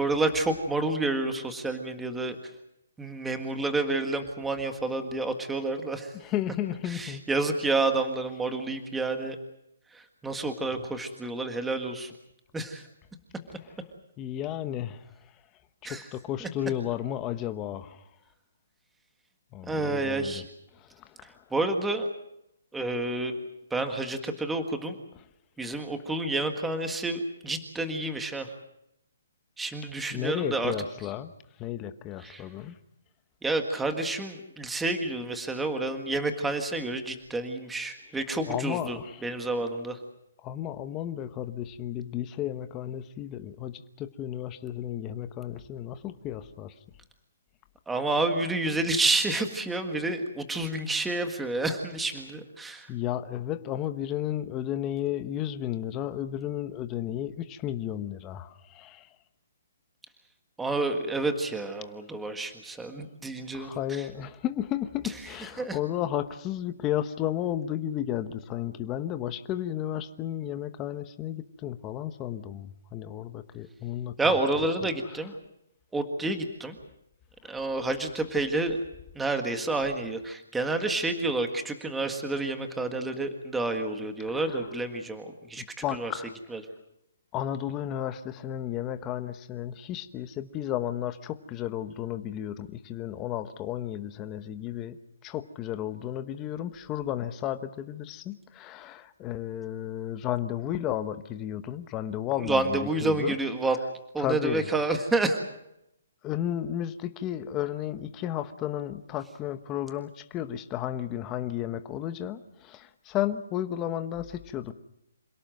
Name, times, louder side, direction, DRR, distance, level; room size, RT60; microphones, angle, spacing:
voice 1, 0.0-2.4 3.0-6.1 6.9-9.4 9.9-12.1 12.5-12.8 15.8-16.0 19.7-20.5 21.5-22.1 22.7-23.4 23.7-25.0 25.6-28.5 29.6-30.7 32.2-32.4 33.4-40.0 47.9-52.9 60.6-63.7 65.6-65.8 74.2-75.3 75.9-76.8 77.5-78.8 79.2-85.6 85.9-86.1 86.5-86.6 102.5-103.8 104.1-105.4, right 2 dB, 5° right, 6 dB, 1.6 m, -29 dB
voice 2, 6.1-7.2 10.7-10.9 13.6-13.7 14.2-15.1 15.8-18.0 19.5-20.4 20.7-21.4 30.1-31.3 31.6-32.8 38.5-39.3 40.4-46.7 52.9-59.1 63.5-74.4 74.8-75.2 77.4-77.6 84.3-84.7 85.6-86.4 87.3-103.4 104.2-104.7 106.2-114.7, left 11 dB, 15° left, 10 dB, 1.1 m, -33 dB
27.5 x 17.5 x 7.7 m, 0.82 s
hypercardioid pair, 170°, 0 cm